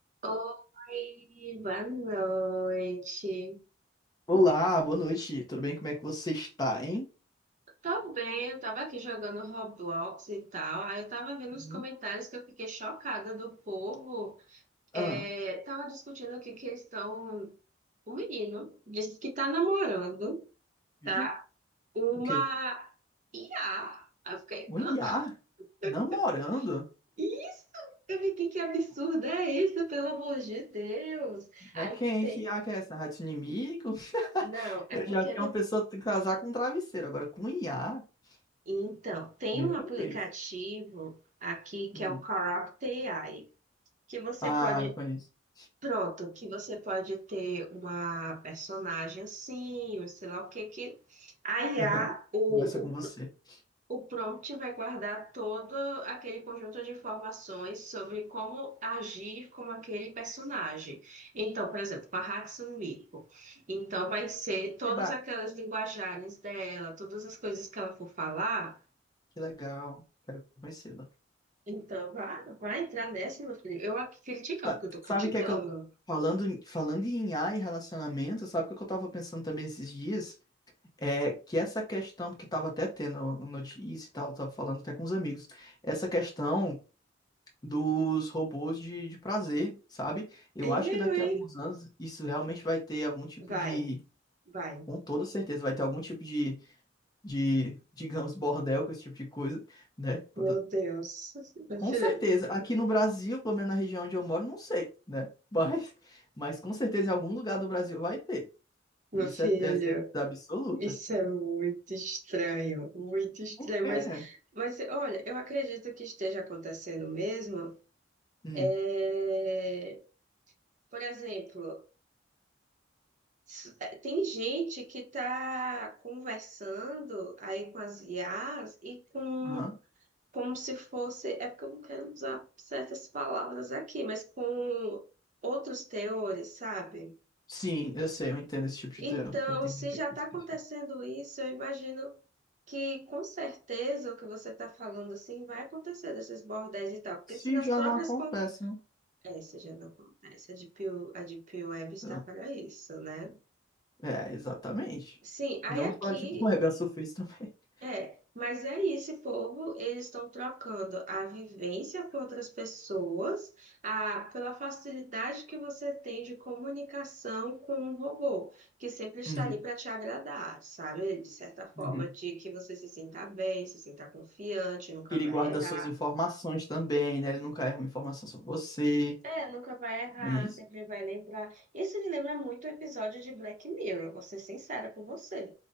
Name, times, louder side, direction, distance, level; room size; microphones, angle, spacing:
voice 1, 0.2-3.6 7.8-14.6 14.9-17.5 18.1-20.4 21.0-21.4 21.9-22.9 23.3-25.2 25.8-26.2 27.2-32.5 34.4-35.5 38.7-41.2 41.4-43.4 44.1-44.9 45.8-52.9 53.9-68.8 71.7-75.8 90.6-91.4 93.5-93.9 94.5-94.9 100.4-102.2 109.1-110.1 110.8-117.8 118.5-120.0 120.9-121.8 123.5-129.7 130.3-135.1 135.4-137.1 139.0-142.2 142.7-148.4 149.2-153.4 155.2-156.4 157.8-175.9 179.2-185.5, right 2 dB, 40° right, 0.9 m, -35 dB
voice 2, 4.3-7.1 11.6-11.9 14.9-15.2 21.0-21.3 22.3-22.4 24.7-25.3 25.8-26.8 31.7-38.0 39.5-40.2 41.9-42.2 44.4-45.2 45.6-45.7 51.8-52.0 52.5-53.3 64.9-65.1 69.4-70.0 70.3-71.0 74.6-74.7 75.1-75.6 76.1-80.3 81.0-86.8 87.6-94.0 94.9-96.6 97.2-100.6 101.8-108.5 109.2-110.8 113.6-114.2 118.4-118.7 129.4-129.7 137.5-139.4 139.6-139.7 147.3-148.8 152.0-152.2 154.0-155.2 155.7-157.5 169.3-169.6 171.8-172.1 175.1-179.2 180.2-180.6, equal, 20° left, 0.8 m, -32 dB
5.1 x 2.2 x 2.6 m
head